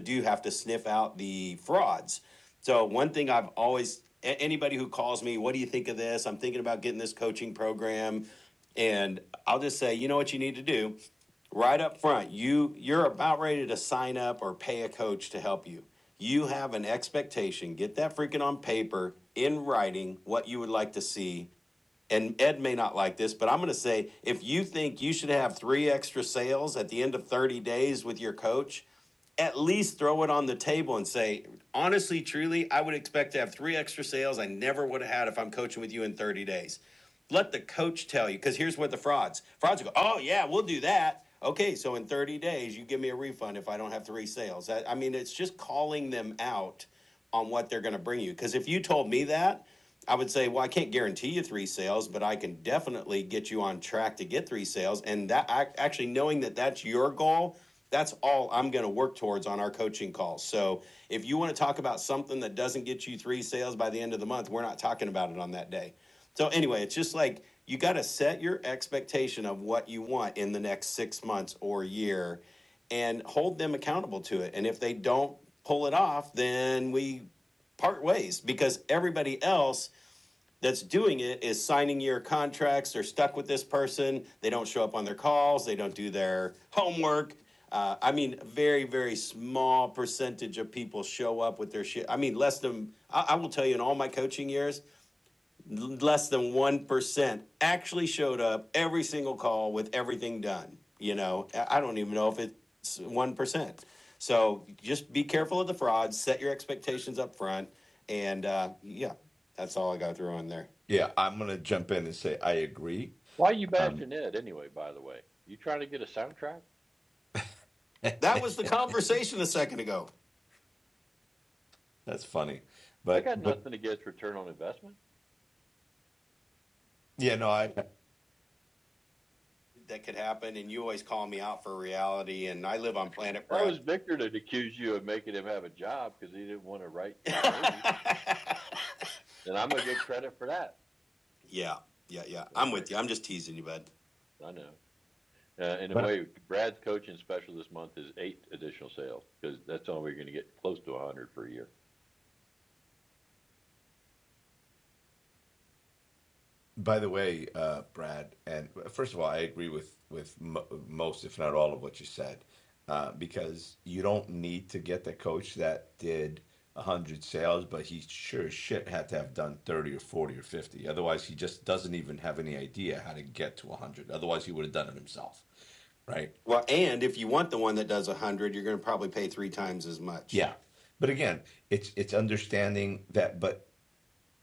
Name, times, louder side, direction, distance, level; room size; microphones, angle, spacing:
voice 1, 0.0-8.5 8.8-11.0 11.5-15.8 16.2-21.4 22.1-28.8 29.4-37.0 37.3-41.1 41.4-46.7 47.3-49.6 50.1-57.5 57.9-65.9 66.4-67.4 67.7-72.4 72.9-75.3 75.6-77.3 77.8-79.9 80.6-87.3 87.7-94.8 95.7-102.5 102.8-107.7 108.1-109.1 109.6-110.7 118.2-120.1 129.9-133.7 137.2-140.0 141.5-141.8 142.1-143.8 176.5-180.2, left 2 dB, 75° left, 0.5 m, -31 dB
voice 2, 110.9-113.4 113.8-114.0 117.3-117.6 118.0-118.4 122.1-123.5 127.2-127.7 145.9-146.1 156.8-159.8 160.1-162.4 162.9-166.4 166.8-176.3 180.3-180.6 181.0-183.7, equal, ahead, 0.5 m, -34 dB
voice 3, 113.4-115.2 115.5-116.6 123.1-125.0 133.5-137.7 139.5-140.7 142.5-142.8 144.4-144.8 145.6-146.2 146.5-151.7, right 2 dB, 75° right, 0.3 m, -35 dB
7.8 x 3.0 x 5.5 m
wide cardioid pair, 40°, 0 cm